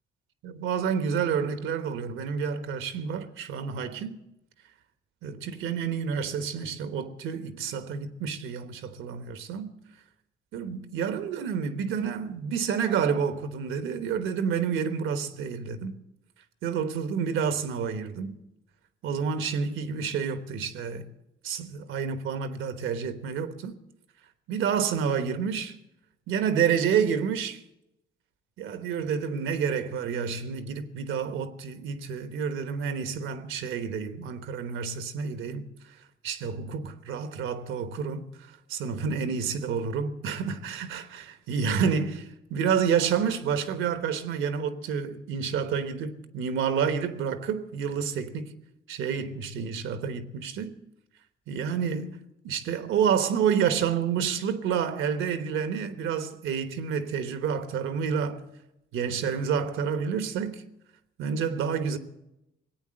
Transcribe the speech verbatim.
Bazen güzel örnekler de oluyor. Benim bir arkadaşım var, şu an hakim. E, Türkiye'nin en iyi üniversitesine işte ODTÜ İktisat'a gitmişti yanlış hatırlamıyorsam. Diyorum, yarım dönem mi? Bir dönem, bir sene galiba okudum dedi. Diyor dedim benim yerim burası değil dedim. Ya da oturdum bir daha sınava girdim. O zaman şimdiki gibi şey yoktu işte aynı puana bir daha tercih etme yoktu. Bir daha sınava girmiş. Gene dereceye girmiş. Ya diyor dedim ne gerek var ya şimdi gidip bir daha ODTÜ, İTÜ diyor dedim en iyisi ben şeye gideyim Ankara Üniversitesi'ne gideyim. İşte hukuk rahat rahat da okurum. Sınıfın en iyisi de olurum. Yani biraz yaşamış başka bir arkadaşımla gene ODTÜ inşaata gidip mimarlığa gidip bırakıp Yıldız Teknik şeye gitmişti inşaata gitmişti. Yani işte o aslında o yaşanılmışlıkla elde edileni biraz eğitimle, tecrübe aktarımıyla gençlerimize aktarabilirsek bence daha güzel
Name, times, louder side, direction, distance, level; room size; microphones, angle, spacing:
voice 1, 0.4-4.2 5.2-9.7 10.5-15.9 16.6-18.4 19.0-21.1 21.4-23.8 24.5-25.8 26.3-27.6 28.6-35.7 36.2-48.5 48.9-50.8 51.5-52.2 52.4-58.4 58.9-60.6 61.2-62.0, right 7 dB, 85° right, 1.2 m, -29 dB
19.0 x 8.6 x 7.6 m
cardioid pair, 90°, 20 cm